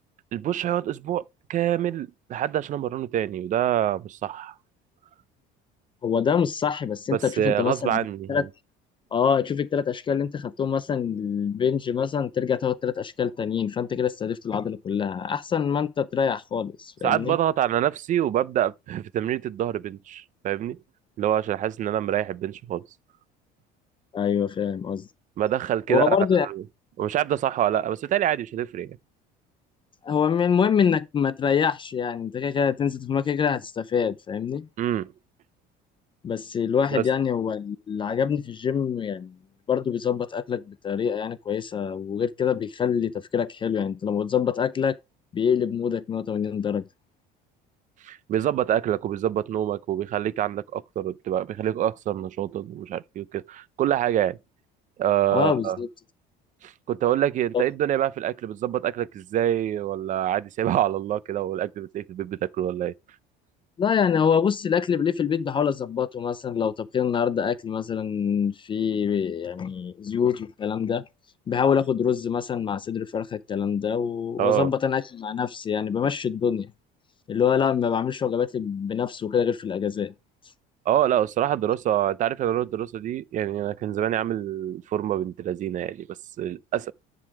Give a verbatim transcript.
البوش هيقعد اسبوع كامل لحد عشان امرنه تاني، وده مش صح. هو ده مش صح، بس انت بس تشوف انت غصب مثلا عني. ثلاث اه تشوف الثلاث اشكال اللي انت خدتهم مثلا البنج، مثلا ترجع تاخد ثلاث اشكال تانيين، فانت كده استهدفت العضله كلها احسن ما انت تريح خالص، ساعات فاهمني؟ بضغط على نفسي وببدأ في تمرينة الظهر بنش، فاهمني؟ اللي هو عشان حاسس ان انا مريح البنش خالص. ايوه فاهم قصدي. بدخل كده. هو برضه يعني ومش عارف ده صح ولا لا، بس بتهيألي عادي مش هتفرق يعني. هو المهم انك ما تريحش، يعني انت كده كده تنزل في المكان كده كده هتستفاد، فاهمني؟ امم. بس الواحد بس يعني هو اللي عجبني في الجيم يعني برضه بيظبط اكلك بطريقه يعني كويسه، وغير كده بيخلي تفكيرك حلو، يعني انت لما بتظبط اكلك بيقلب مودك مية وتمانين درجه. بيظبط اكلك وبيظبط نومك وبيخليك عندك اكتر، بتبقى بيخليك اكثر نشاطا ومش عارف ايه وكده، كل حاجه يعني. اه آه. بالظبط. كنت اقول لك إيه، انت ايه الدنيا بقى في الاكل؟ بتظبط اكلك ازاي؟ ولا عادي سايبها على الله كده، والاكل بتلاقيه في البيت بتاكله ولا ايه؟ لا يعني هو بص، الاكل اللي في البيت بحاول اظبطه، مثلا لو طبخين النهارده اكل مثلا في يعني زيوت والكلام ده، بحاول اخد رز مثلا مع صدر فرخه الكلام ده، و- اه. واظبط انا اكل مع نفسي، يعني بمشي الدنيا، اللي هو لا ما بعملش وجبات بنفسي وكده غير في الاجازات. اه لا الصراحه الدراسه، انت عارف انا الدراسه دي يعني، انا كان زماني عامل فورمه بنت لذينه يعني، بس للاسف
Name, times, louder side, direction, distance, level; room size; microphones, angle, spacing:
voice 1, 0.3-1.2 1.5-4.5 7.1-8.4 17.0-20.8 21.2-22.8 25.4-26.2 26.4-26.6 27.0-29.0 34.8-35.1 36.9-37.0 48.0-54.4 55.0-55.8 56.6-62.9 74.4-74.7 80.9-86.1 86.4-86.9, right 11 dB, 40° right, 0.6 m, -26 dB
voice 2, 6.0-8.4 9.1-17.4 24.1-25.1 25.9-26.5 30.0-34.7 36.2-39.3 39.7-45.0 45.3-46.8 55.3-55.9 57.5-57.6 63.8-71.0 71.5-76.7 77.3-80.1, left 7 dB, 25° left, 0.5 m, -25 dB
10.5 x 3.8 x 4.8 m
cardioid pair, 150°, 19 cm